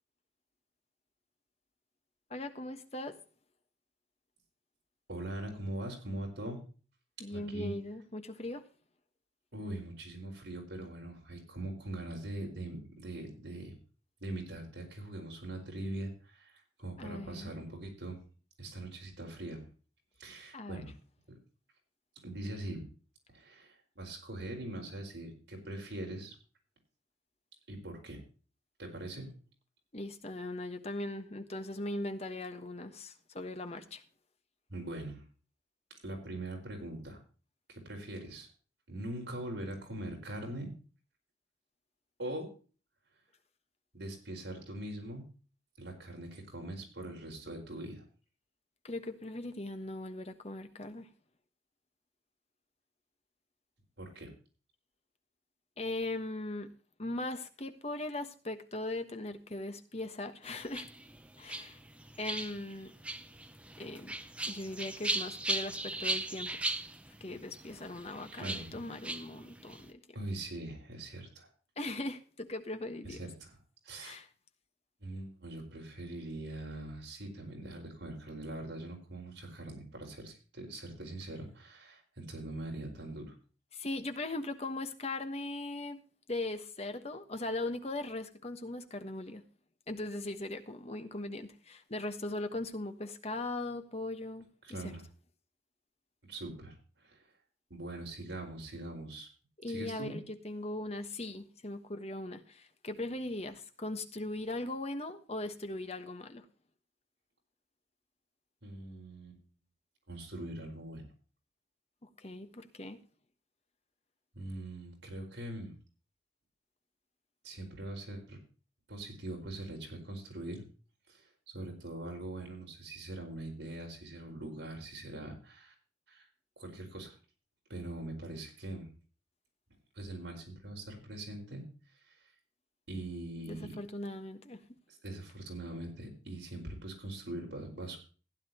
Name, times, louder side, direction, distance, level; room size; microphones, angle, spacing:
voice 1, 2.3-3.2 7.2-8.7 17.0-17.6 20.5-20.9 29.9-34.0 48.8-51.1 55.8-60.9 61.4-61.8 62.2-62.9 63.8-64.1 64.5-66.6 67.2-70.0 71.8-73.2 74.0-74.3 83.7-86.0 86.3-89.4 89.9-95.0 99.6-106.5 112.0-113.0 133.5-134.7, left 2 dB, 35° left, 1.3 m, -39 dB
voice 2, 5.1-6.6 7.3-7.7 9.5-13.7 14.2-18.2 18.6-19.7 20.2-20.9 21.3-21.4 22.2-22.9 23.3-26.4 27.7-28.2 28.8-29.3 34.7-35.2 36.0-37.2 37.7-38.5 38.9-40.7 42.2-42.5 43.9-45.2 45.8-48.0 54.0-54.3 68.3-68.8 70.1-71.5 73.0-73.3 73.8-74.2 75.0-83.3 94.6-95.0 96.2-97.2 97.7-99.3 99.7-100.1 108.6-109.4 110.1-111.0 114.3-115.7 117.4-118.4 118.9-120.6 121.1-121.3 121.5-125.7 126.1-126.2 126.6-127.1 127.7-128.9 129.9-131.6 132.1-132.2 132.9-133.8 134.9-138.0, right 1 dB, 65° right, 5.0 m, -42 dB
sound 1, 60.4-69.9, right 2 dB, 5° right, 0.7 m, -38 dB
15.5 x 10.5 x 2.9 m
head